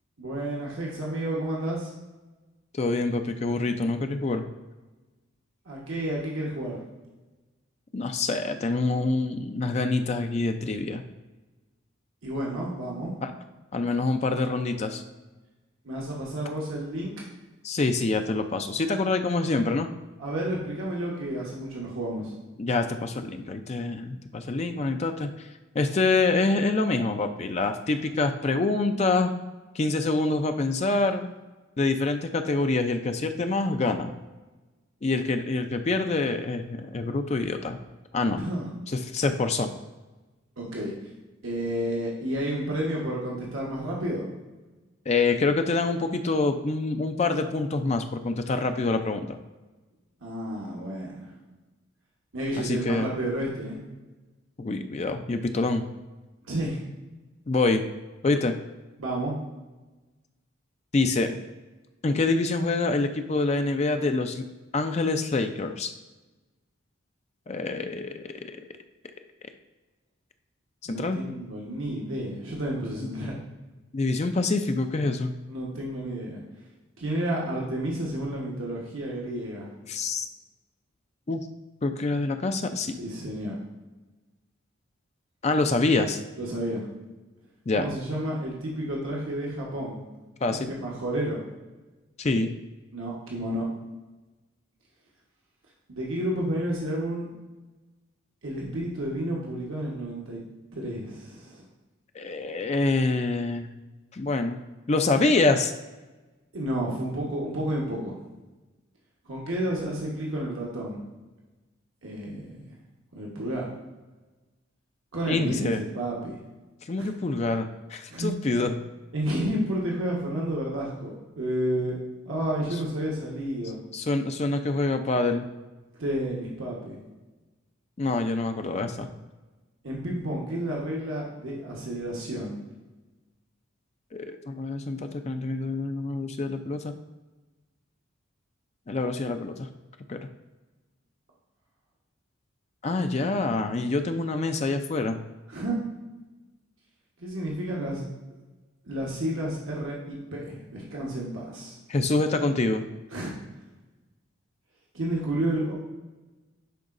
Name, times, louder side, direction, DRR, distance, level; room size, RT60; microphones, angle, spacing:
voice 1, 0.2-1.9 5.6-6.8 12.2-13.1 15.8-17.1 20.2-22.3 38.4-38.7 40.6-40.9 41.4-44.2 50.2-51.3 52.3-53.8 56.5-56.8 59.0-59.4 70.9-73.3 75.5-76.4 77.0-79.7 83.0-83.6 86.4-86.9 87.7-90.0 90.5-91.4 92.9-93.7 95.9-97.3 98.4-100.4 100.7-101.6 106.5-108.2 109.2-111.1 112.0-112.7 113.1-113.7 115.1-116.4 117.0-117.1 118.1-118.3 119.1-122.0 122.2-123.8 126.0-127.0 129.8-132.6 145.5-145.8 147.2-148.0 148.9-151.8 153.1-153.3 154.9-155.7, right 1 dB, 75° right, -3 dB, 1.1 m, -31 dB
voice 2, 2.7-4.4 7.9-11.0 13.2-13.3 13.7-15.0 17.6-19.9 22.6-25.3 25.7-29.3 29.7-31.3 31.8-34.1 35.0-37.8 38.1-38.4 38.9-39.7 45.1-49.4 52.6-53.1 54.6-55.8 57.5-57.8 58.2-58.5 60.9-61.4 62.0-64.5 64.7-65.9 67.5-68.2 70.8-71.2 73.9-75.3 79.9-80.3 81.3-81.4 81.8-82.9 85.4-86.2 87.7-87.9 90.4-90.7 92.2-92.5 102.2-103.7 104.1-104.6 104.9-105.7 115.3-115.8 116.9-118.8 123.9-125.5 128.0-129.1 134.1-136.9 138.9-139.7 140.1-140.2 142.8-145.2 151.9-152.9, left 3 dB, 30° left, 7 dB, 0.4 m, -26 dB
10.0 x 3.9 x 2.5 m, 1.2 s
head